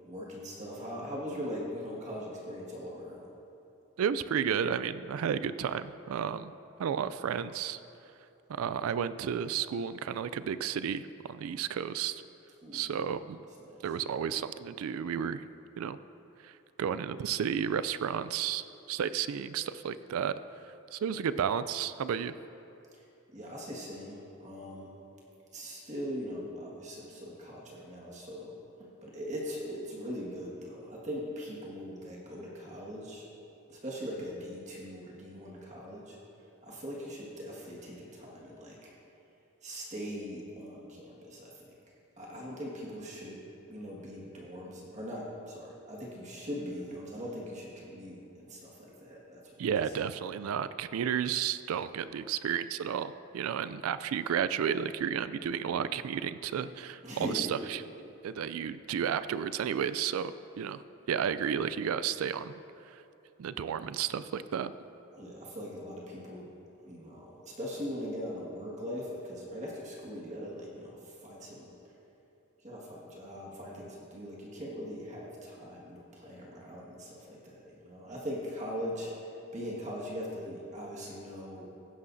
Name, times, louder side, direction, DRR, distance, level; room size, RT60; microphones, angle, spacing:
voice 1, 0.0-3.2 12.6-12.8 13.7-13.9 22.9-23.0 23.3-24.9 25.5-33.3 33.7-36.2 36.6-38.9 39.6-41.7 42.2-43.4 43.7-49.5 57.0-57.5 65.1-66.5 66.8-71.9 72.6-81.7, equal, 35° right, -5 dB, 1.7 m, -41 dB
voice 2, 4.0-6.5 6.8-7.8 8.5-12.2 12.7-13.4 13.8-15.5 15.8-16.0 16.4-20.3 20.9-22.3 49.6-57.8 58.2-60.8 61.1-62.5 62.9-63.0 63.4-64.7, right 8 dB, 85° right, 14 dB, 0.3 m, -32 dB
16.0 x 11.0 x 2.7 m, 3.0 s
head